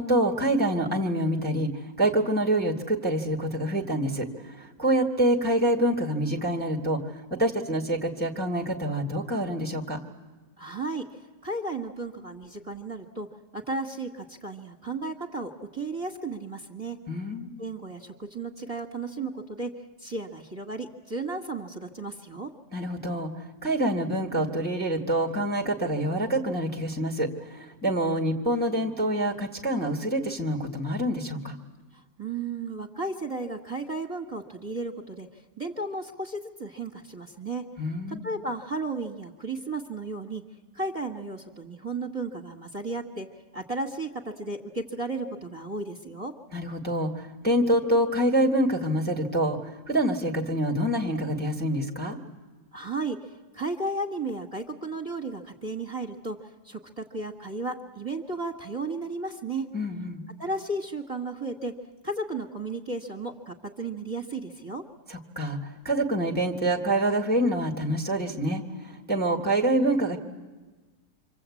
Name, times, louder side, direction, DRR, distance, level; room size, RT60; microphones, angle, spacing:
voice 1, 0.0-1.7 2.0-4.3 4.6-7.0 7.3-10.0 17.1-17.5 22.7-23.3 23.6-31.6 37.8-38.2 46.5-52.2 59.7-60.2 65.1-65.6 65.8-68.6 69.1-70.2, right 1 dB, 5° left, 4 dB, 1.7 m, -26 dB
voice 2, 10.6-11.1 11.4-13.3 13.5-17.0 17.6-19.7 20.0-22.5 32.2-35.3 35.6-37.6 38.1-40.4 40.7-43.3 43.5-46.3 52.7-53.2 53.5-56.4 56.6-59.7 60.4-61.7 62.0-64.8, right 2 dB, 20° right, 4 dB, 1.8 m, -34 dB
27.5 x 25.0 x 8.6 m, 1.3 s
omnidirectional pair, 1.9 m